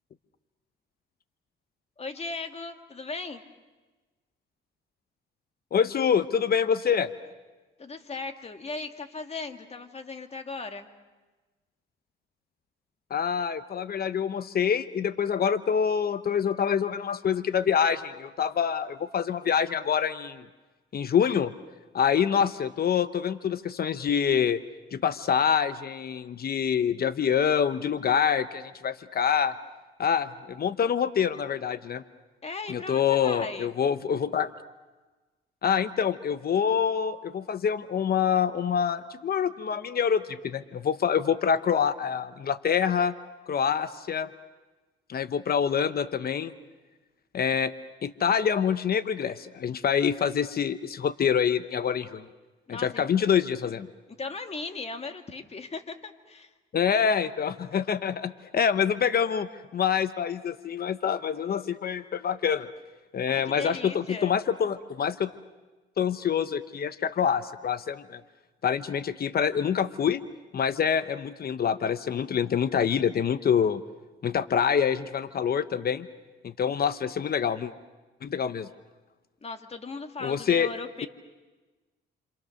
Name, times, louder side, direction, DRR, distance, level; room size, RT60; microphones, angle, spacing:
voice 1, 2.0-3.4 7.8-10.9 32.4-33.7 52.7-53.1 54.2-56.5 63.3-64.4 79.4-81.1, left 3 dB, 30° left, 6 dB, 2.2 m, -37 dB
voice 2, 5.7-7.1 13.1-20.5 20.9-21.5 21.9-24.6 24.9-29.5 30.0-32.0 32.7-34.5 35.6-43.1 43.5-44.3 45.1-46.5 47.3-47.7 48.0-52.3 52.7-53.9 56.7-62.7 63.1-65.3 66.0-68.2 68.6-70.2 70.5-73.8 74.2-76.1 76.4-77.7 78.2-78.7 80.2-80.7, left 7 dB, 50° left, 12 dB, 1.0 m, -26 dB
30.0 x 26.0 x 6.6 m, 1.2 s
cardioid pair, 90°, 20 cm